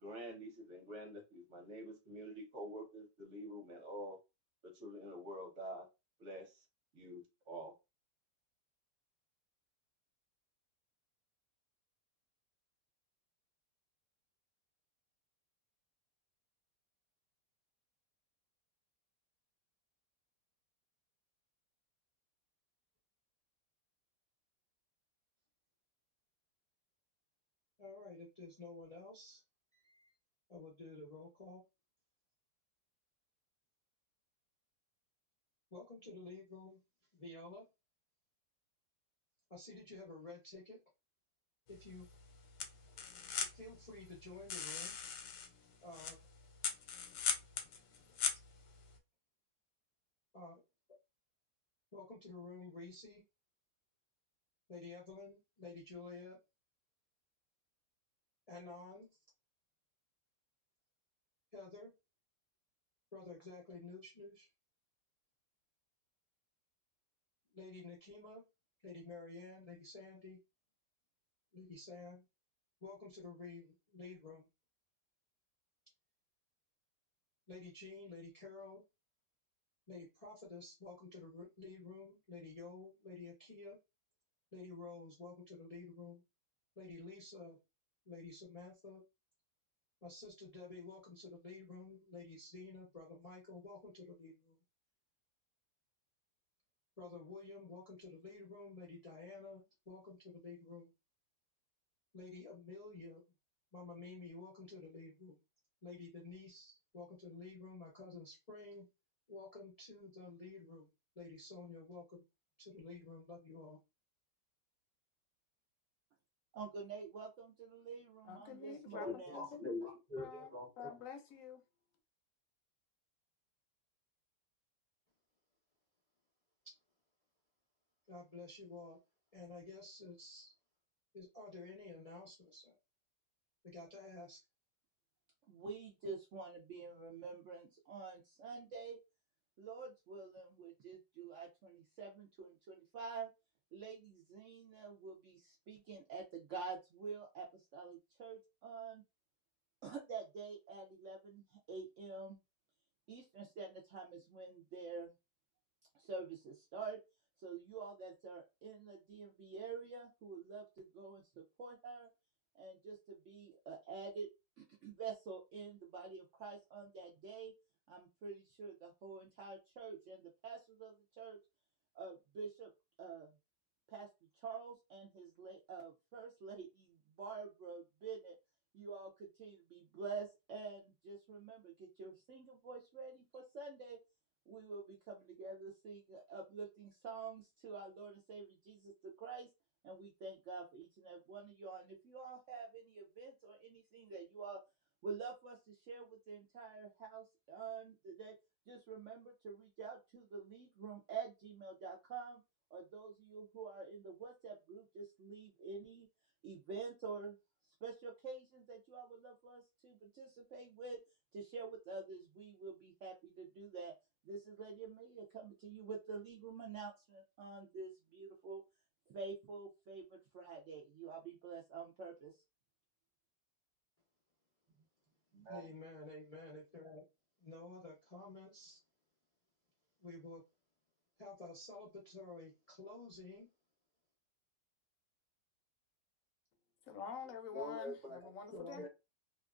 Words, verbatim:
grandnieces and grandnephews, my neighbors, community, co-workers, the lead room, and all the children in the world. God bless you all. All right, if there's no one else, I will do the roll call. Welcome to the lead room, Viola. I see that you have a red ticket. If you feel free to join the room. Uh, uh, welcome to the room, Reese, Lady Evelyn, Lady Juliet, Anon, Heather, Brother Exactly Noosh Noosh, Lady Nakima, Lady Marianne, Lady Sandy, Lady Sam. Welcome to the lead room. Lady Jean, Lady Carol, Lady Prophetess, welcome to the lead room. Lady Yo, Lady Akia, Lady Rose, welcome to the lead room. Lady Lisa, Lady Samantha, my sister Debbie, welcome to the lead room. Lady Zena, Brother Michael, welcome to the lead room. Brother William, welcome to the lead room. Lady Diana, welcome to the lead room. Lady Amelia, Mama Mimi, welcome to the lead room. Lady Denise, welcome to the lead room. My cousin Spring, welcome to the lead room. Lady Sonia, welcome to the lead room. Love you all. Uncle Nate, welcome to the lead room. Uncle Nate, welcome to the lead room. God bless you. God bless you all. And I guess it's, is, are there any announcements I forgot to ask? We just want to be in remembrance on Sunday, Lord's willing, which is July twenty-seventh, twenty twenty-five. Lady Zena will be speaking at the God's Will Apostolic Church on that day at eleven a m Eastern Standard Time is when their services start. So you all that are in the D M V area who would love to go and support her and just to be an added vessel in the body of Christ on that day, I'm pretty sure the whole entire church and the pastors of the church, uh, Bishop uh, Pastor Charles and his la- uh, First Lady Barbara Bennett, you all continue to be blessed. And just remember, get your singing voice ready for Sunday. We will be coming together, sing uplifting songs to our Lord and Savior Jesus the Christ. And we thank God for each and every one of you all. And if you all have any events or anything that you all would love for us to share with the entire house on the day, just remember to reach out to the lead room at gmail dot com. Or those of you who are in the WhatsApp group, just leave any events or special occasions that you all would love for us to participate with, to share with others. We will be happy to do that. This is Lady Amelia coming to you with the lead room announcement on this beautiful, faithful, favored Friday. You all be blessed on purpose. Amen, amen. If there are no other comments, we will have our celebratory closing. Shalom, everyone. Have a wonderful day.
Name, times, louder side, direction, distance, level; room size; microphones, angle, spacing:
voice 1, 0.0-4.2 4.6-5.9 6.2-6.6 6.9-7.7 118.9-120.9 225.3-225.7 237.5-238.9, left 1 dB, 50° right, 1.1 m, -47 dB
voice 2, 27.8-29.4 29.7-30.1 30.5-31.6 35.7-36.8 37.1-37.6 39.5-40.8 41.7-42.1 43.5-45.0 45.8-46.2 50.3-50.6 51.9-53.2 54.7-56.4 58.5-59.1 61.5-61.9 63.1-64.5 67.5-68.4 68.8-70.4 71.5-72.3 72.8-74.5 77.5-78.8 79.9-83.8 84.5-86.2 86.8-87.6 88.1-89.0 90.0-94.6 97.0-100.9 102.1-103.2 103.7-105.4 105.8-108.9 109.3-112.2 112.6-113.8 128.1-129.0 129.3-130.5 131.1-132.8 133.6-134.4 225.4-227.0 227.4-228.8 230.0-230.4 231.2-233.5 238.5-238.9, left 3 dB, 50° left, 0.4 m, -51 dB
sound 1, 41.7-49.0, left 7 dB, 80° left, 1.3 m, -42 dB
voice 3, 116.6-119.4 135.5-139.0 139.6-143.3 143.7-149.0 149.8-152.4 153.1-155.1 155.9-157.0 157.4-162.1 162.5-164.3 164.6-167.5 167.9-171.4 171.9-172.7 173.0-173.3 173.9-174.1 174.4-178.4 178.7-184.0 184.5-189.5 189.8-194.6 195.0-198.3 198.7-202.4 202.7-206.1 206.4-207.4 207.8-211.0 211.3-213.9 214.2-218.6 219.1-222.3, right 5 dB, 80° right, 0.6 m, -48 dB
voice 4, 118.2-121.6 236.9-238.9, left 7 dB, 65° left, 0.8 m, -48 dB
2.8 x 2.4 x 2.3 m
omnidirectional pair, 1.9 m